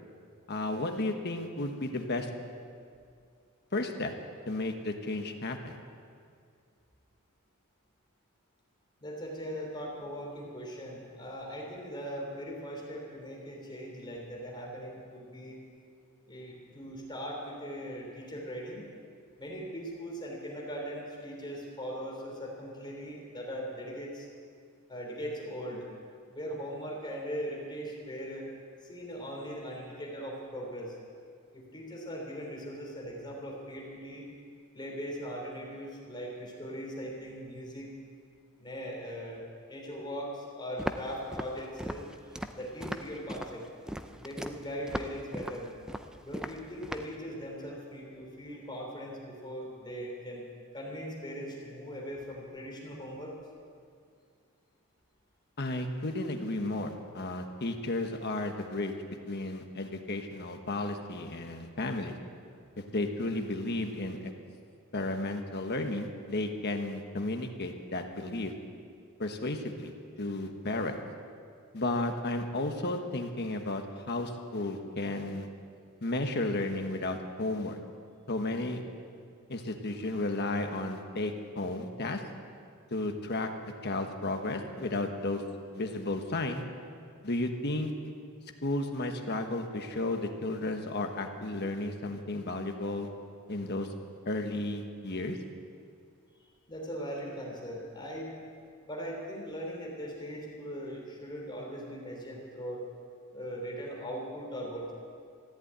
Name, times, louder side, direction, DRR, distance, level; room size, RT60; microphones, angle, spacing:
voice 1, 0.5-2.3 3.7-4.1 4.5-5.8 55.6-58.9 59.3-62.2 62.8-64.3 64.9-68.5 69.2-69.9 70.2-71.0 71.7-75.5 76.0-77.8 78.3-78.8 79.5-82.2 82.9-83.5 83.8-85.4 85.7-86.6 87.2-87.9 88.6-93.1 93.5-93.9 94.3-95.4, left 2 dB, 50° left, 5 dB, 1.3 m, -33 dB
voice 2, 9.0-15.6 16.3-18.8 19.4-24.3 24.9-25.9 26.3-28.5 28.8-31.0 31.5-34.2 34.7-37.9 38.6-39.4 39.7-42.1 42.5-43.7 44.2-45.7 46.2-50.4 50.7-53.3 96.7-98.3 98.8-102.8 103.3-104.9, equal, 20° left, -1 dB, 3.1 m, -40 dB
Walk footsteps, 40.8-47.2, equal, 5° right, 0.5 m, -39 dB
14.5 x 11.0 x 8.8 m, 2.2 s
head